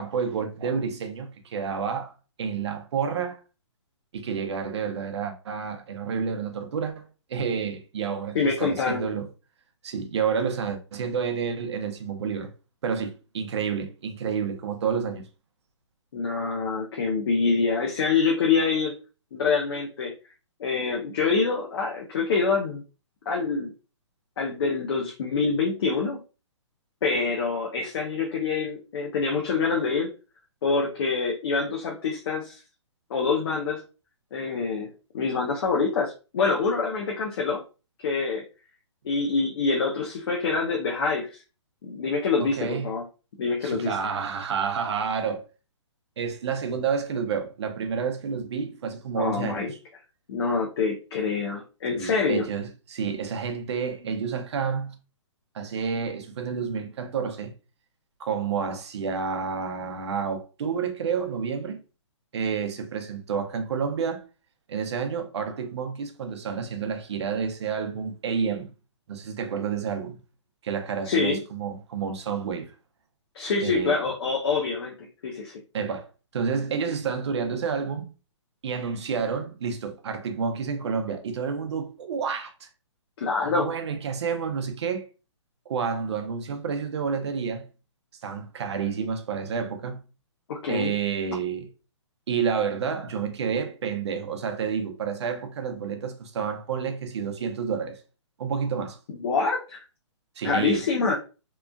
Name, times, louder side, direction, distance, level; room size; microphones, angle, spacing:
voice 1, 0.0-2.1 2.4-3.4 4.1-9.3 9.8-12.5 12.8-15.3 42.4-42.9 43.6-45.4 46.2-49.7 52.0-54.9 55.5-57.5 58.2-61.8 62.3-64.2 64.7-68.7 69.1-70.2 70.6-72.7 73.6-74.0 75.7-76.1 76.3-78.1 78.6-82.7 83.4-85.1 85.7-87.7 88.2-90.0 90.7-91.7 92.3-98.0 98.4-99.0 100.4-100.8, right 6 dB, 60° right, 0.6 m, -29 dB
voice 2, 8.3-9.0 16.1-19.0 19.3-20.1 20.6-22.8 23.3-23.7 24.4-26.2 27.0-30.1 30.6-32.6 33.1-33.8 34.3-37.6 38.0-38.4 39.0-41.4 41.8-43.0 43.4-44.0 49.1-49.7 50.3-52.4 71.0-71.4 73.3-75.5 83.2-83.8 90.5-90.9 99.2-99.8 100.4-101.2, left 4 dB, 55° left, 0.6 m, -26 dB
3.0 x 2.4 x 2.2 m
hypercardioid pair, 150°, 16 cm